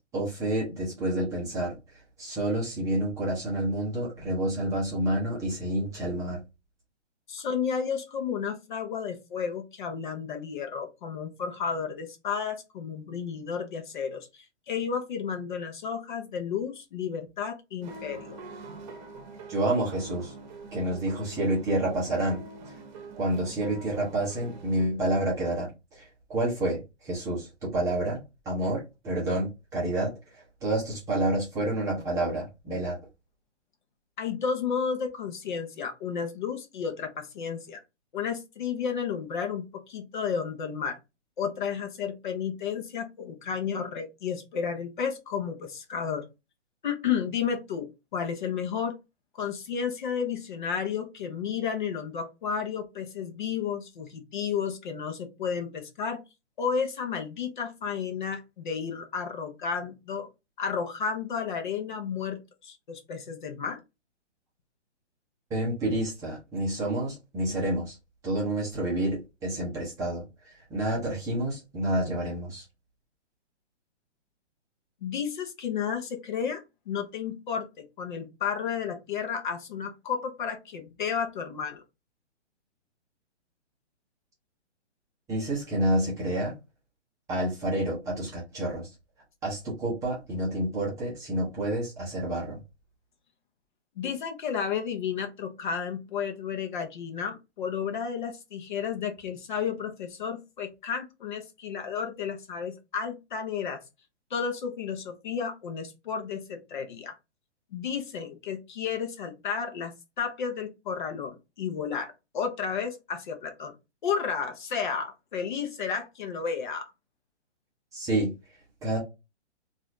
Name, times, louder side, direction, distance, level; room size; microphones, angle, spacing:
voice 1, 0.1-6.4 19.5-20.3 20.7-22.4 22.7-22.8 23.2-33.0 65.5-68.0 68.2-72.6 85.3-86.5 87.3-88.9 89.4-92.6 117.9-118.3 118.8-119.0, right 1 dB, 10° right, 0.7 m, -29 dB
voice 2, 7.3-18.4 34.2-37.8 38.1-41.0 41.4-46.2 46.8-49.0 49.4-56.2 56.6-60.3 60.6-63.8 75.0-77.7 78.0-81.8 94.0-103.8 104.3-107.2 107.7-113.7 114.0-116.9, left 6 dB, 45° left, 0.7 m, -32 dB
sound 1, 17.8-24.9, right 3 dB, 40° right, 0.9 m, -44 dB
4.1 x 2.5 x 2.6 m
hypercardioid pair, 150°, 35 cm